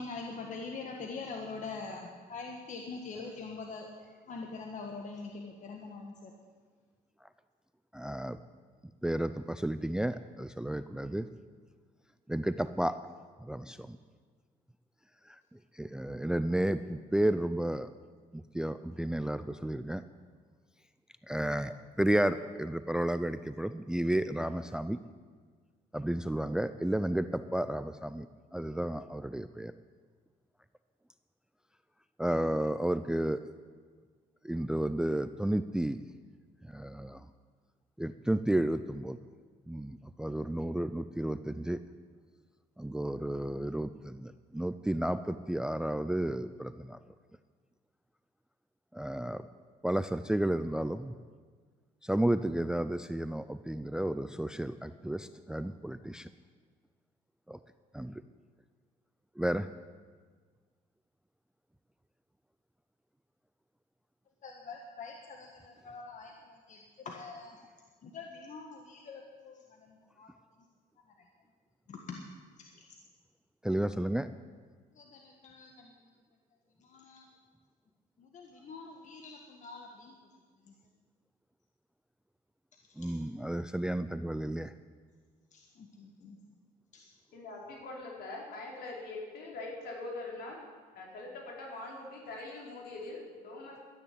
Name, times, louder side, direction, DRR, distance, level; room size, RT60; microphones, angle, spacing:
voice 1, 0.0-3.9 4.3-6.3 64.4-67.6 68.0-70.3 71.9-72.2 72.8-72.9 74.9-75.9 76.8-77.2 78.2-80.2 80.7-80.8 82.8-83.1 85.5-86.4 86.9-87.1, left 4 dB, 45° left, 2 dB, 1.6 m, -44 dB
voice 2, 7.9-8.4 9.0-11.3 12.3-13.0 13.4-14.0 15.3-17.9 18.3-20.0 21.3-25.0 25.9-29.7 32.2-33.4 34.4-36.0 36.6-37.3 38.0-39.2 39.7-41.8 42.8-47.0 48.9-49.4 49.8-51.1 52.0-56.3 57.5-57.6 57.9-58.2 59.4-59.7 73.6-74.3 83.0-84.7, right 1 dB, 5° right, 13 dB, 0.4 m, -32 dB
voice 3, 87.3-90.6 90.9-93.8, left 2 dB, 65° left, -2 dB, 4.5 m, -43 dB
12.5 x 10.0 x 8.5 m, 1.5 s
cardioid pair, 110°, 17 cm